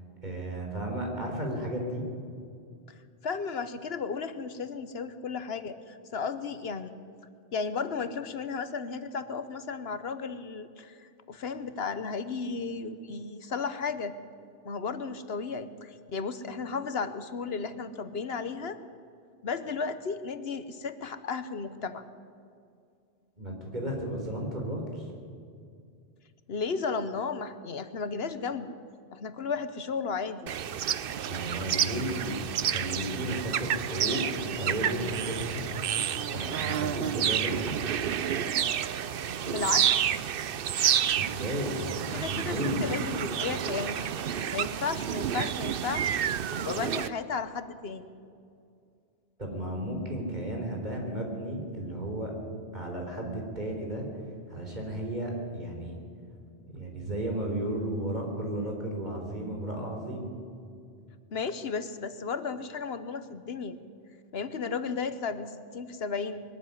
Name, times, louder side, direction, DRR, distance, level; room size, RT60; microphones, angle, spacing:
voice 1, 0.2-2.0 23.4-25.1 31.3-34.2 34.5-35.6 36.3-37.7 41.1-42.8 49.4-52.3 52.7-54.1 54.5-56.0 56.6-60.3, right 1 dB, 40° right, 0 dB, 4.2 m, -34 dB
voice 2, 3.2-6.9 7.5-14.1 14.6-18.8 19.4-22.0 26.5-28.8 29.1-30.5 39.4-40.1 42.1-44.1 44.5-46.2 46.6-48.1 61.3-63.8 64.3-66.4, left 5 dB, 65° left, 11 dB, 1.1 m, -34 dB
sound 1, 30.5-47.1, right 9 dB, 60° right, 0.8 m, -30 dB
21.5 x 13.0 x 9.7 m, 2.4 s
omnidirectional pair, 1.1 m